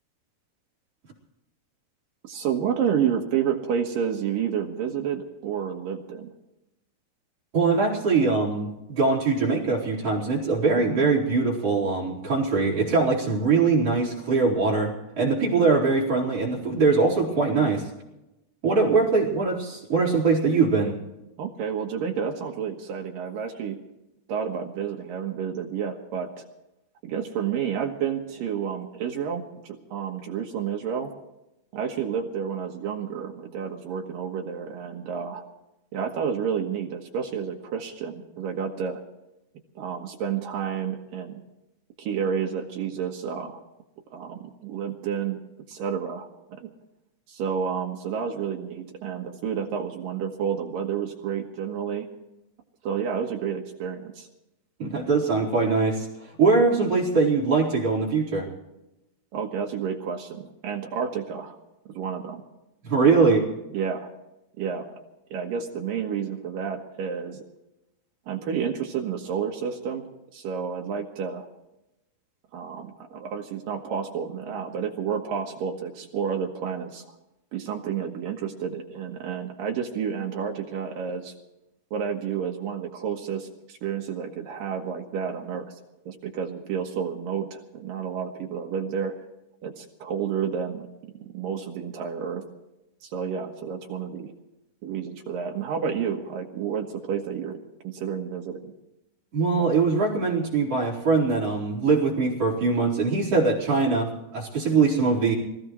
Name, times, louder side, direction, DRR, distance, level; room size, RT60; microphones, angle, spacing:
voice 1, 2.2-6.3 21.4-23.8 24.3-26.4 27.0-31.1 31.7-35.4 35.9-39.0 39.8-41.4 42.0-43.6 44.1-45.4 45.7-46.7 47.3-52.1 52.8-54.3 59.3-61.5 61.9-62.4 63.1-63.2 63.7-64.1 64.6-64.8 65.3-67.4 68.3-71.5 72.5-77.0 77.5-81.3 81.9-85.7 86.1-89.1 89.6-90.9 91.3-92.4 93.0-94.3 94.8-98.7, right 7 dB, 65° right, 2 dB, 2.6 m, -30 dB
voice 2, 7.5-17.8 18.6-21.0 54.8-56.1 56.4-58.5 62.8-63.4 99.3-105.3, right 4 dB, 35° right, -1 dB, 4.8 m, -22 dB
26.0 x 16.0 x 3.1 m, 0.93 s
omnidirectional pair, 5.2 m